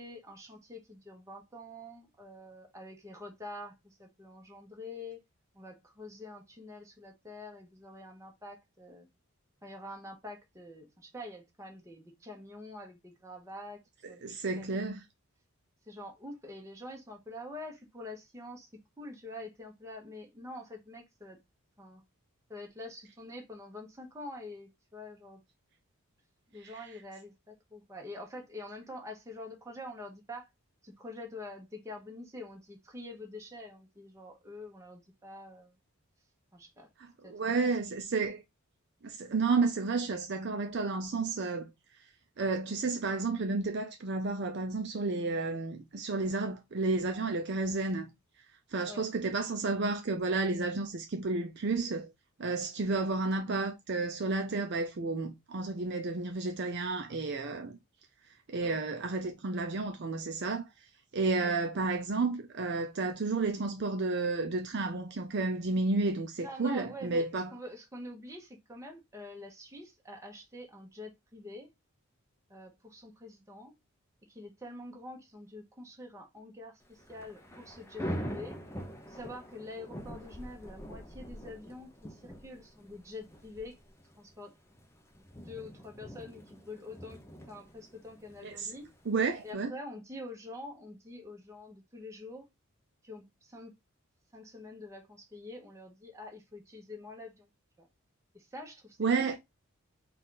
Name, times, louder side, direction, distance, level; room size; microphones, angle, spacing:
voice 1, 0.0-5.2 5.5-9.1 9.6-14.8 15.9-18.7 19.0-21.4 21.8-22.0 22.5-25.4 26.5-30.5 30.8-35.8 36.5-36.9 37.2-37.9 48.9-49.1 58.6-58.8 61.4-61.5 66.4-71.7 72.5-73.7 74.3-78.6 79.1-83.8 84.2-84.5 85.4-87.2 87.5-88.9 89.4-92.5 93.0-93.7 94.3-97.5 97.8-97.9 98.3-99.3, left 1 dB, 15° right, 0.9 m, -46 dB
voice 2, 14.2-15.0 26.6-26.7 37.0-38.4 39.0-41.7 42.4-48.1 48.7-52.1 52.4-57.8 58.5-60.7 61.1-67.5 88.4-88.7 89.1-89.7 99.0-99.4, right 3 dB, 50° right, 0.5 m, -31 dB
Thunder / Rain, 76.9-89.5, equal, 10° left, 0.6 m, -44 dB
4.1 x 2.4 x 3.8 m
head